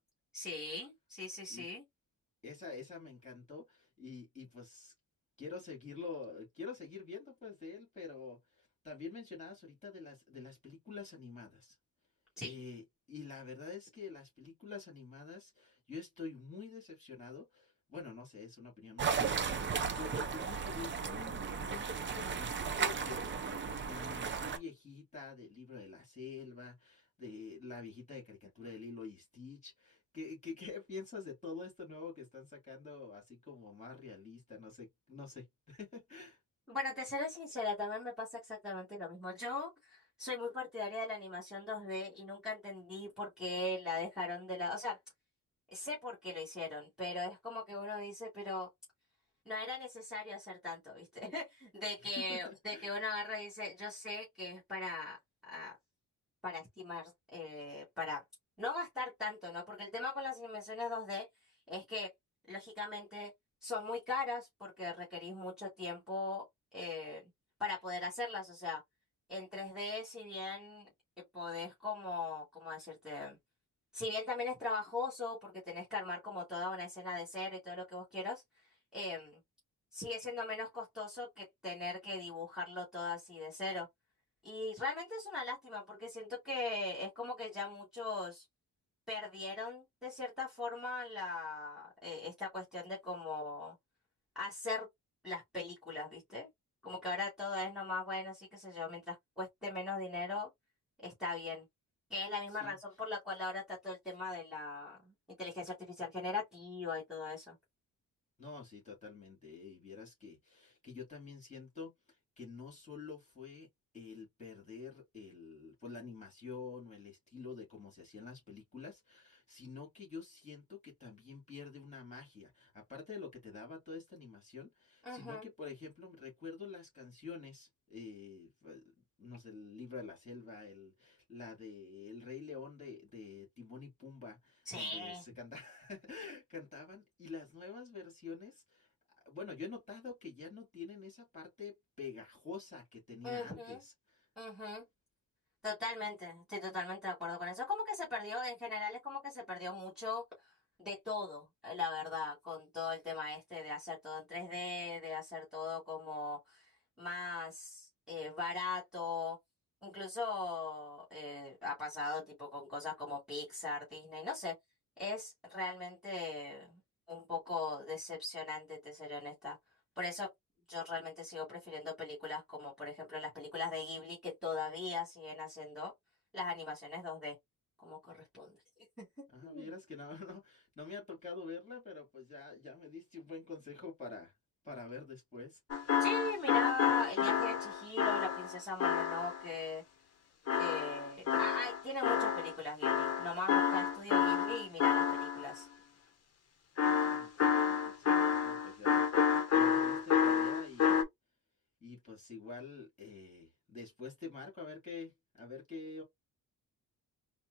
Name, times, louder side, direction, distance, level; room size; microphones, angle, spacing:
voice 1, 0.3-1.8 12.4-12.6 36.7-45.0 45.7-48.7 49.5-55.2 55.5-55.7 56.4-58.2 58.6-61.3 61.7-62.1 62.5-63.3 63.6-66.5 66.7-67.2 67.6-68.8 69.3-70.9 71.2-73.4 73.9-78.4 78.9-79.4 79.9-83.9 84.4-88.5 89.1-93.8 94.4-94.9 95.2-96.5 96.8-100.5 101.0-101.7 102.1-107.6 125.1-125.5 134.7-135.2 143.2-143.8 144.4-144.9 145.6-150.2 150.8-156.6 157.0-159.4 159.8-164.5 165.0-166.8 167.1-169.6 170.0-170.3 170.7-175.9 176.3-177.4 177.8-178.6 179.0-179.1 179.4-179.7 186.0-189.8 190.6-195.7, left 3 dB, ahead, 1.7 m, -40 dB
voice 2, 2.4-4.9 5.4-11.8 12.4-12.8 13.1-36.4 52.0-52.9 102.6-102.8 108.4-111.9 112.4-113.7 113.9-128.8 129.2-138.9 139.3-144.3 179.3-184.3 184.6-185.6 196.8-201.0 201.8-206.0, left 5 dB, 20° left, 2.2 m, -48 dB
sound 1, 19.0-24.6, right 5 dB, 30° right, 0.5 m, -35 dB
sound 2, 185.7-189.5 190.5-192.6 192.8-195.6 196.8-201.0, left 8 dB, 45° left, 0.7 m, -30 dB
4.1 x 2.1 x 2.5 m
wide cardioid pair, 165°, 37 cm